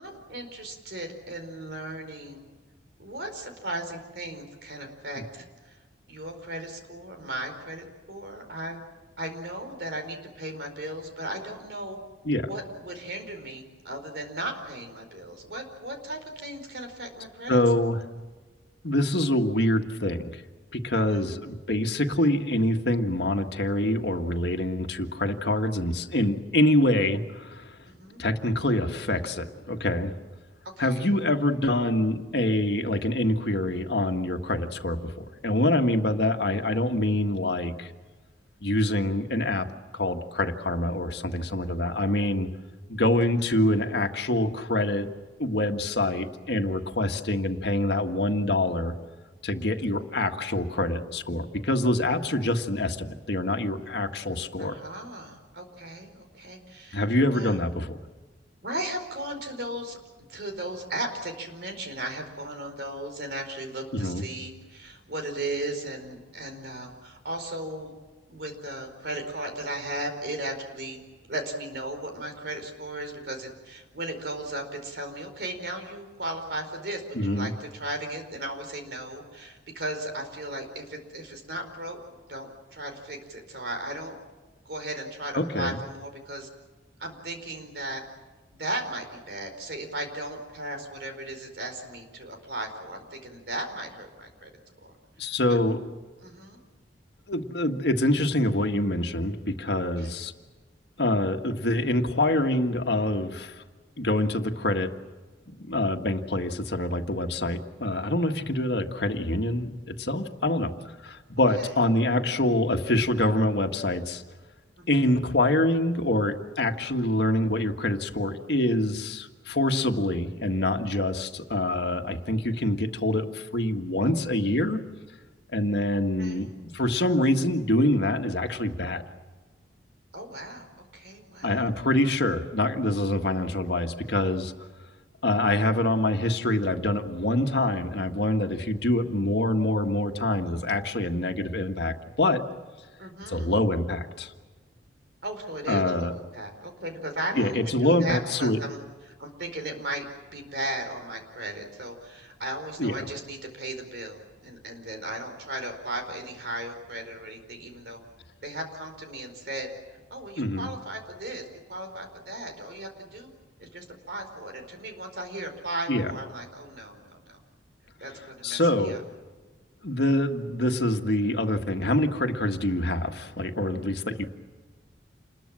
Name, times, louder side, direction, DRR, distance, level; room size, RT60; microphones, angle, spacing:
voice 1, 0.0-2.4 3.0-5.8 6.1-8.8 9.2-12.0 12.5-17.6 20.9-21.3 27.9-28.2 30.8-31.2 38.7-39.0 43.4-43.5 54.6-57.0 57.3-57.6 58.6-60.0 60.3-67.9 68.3-71.0 71.3-82.0 82.3-84.1 84.6-86.5 87.0-88.0 88.6-94.5 95.2-95.3 96.2-96.6 100.0-100.1 111.6-111.8 114.8-114.9 125.9-126.5 130.1-131.6 143.0-143.5 145.2-158.0 158.4-159.7 160.1-163.3 163.6-167.2 168.0-169.0, right 1 dB, 65° right, 5 dB, 4.7 m, -36 dB
voice 2, 17.5-18.0 18.8-20.3 20.7-27.8 28.2-30.1 30.8-37.9 38.6-39.7 39.9-42.5 42.9-45.1 45.4-48.9 49.4-54.8 56.9-58.0 63.9-64.2 77.1-77.5 85.3-85.8 95.2-95.8 97.3-100.3 101.0-103.6 104.0-104.9 105.6-110.7 111.0-114.2 114.9-124.8 125.5-129.0 131.4-134.5 135.2-142.4 143.3-144.3 145.7-146.1 147.4-148.6 152.8-152.9 160.4-160.7 165.9-166.1 168.4-169.0 169.8-174.2, left 1 dB, 70° left, 6 dB, 1.7 m, -25 dB
28.5 x 21.5 x 7.6 m, 1.3 s
head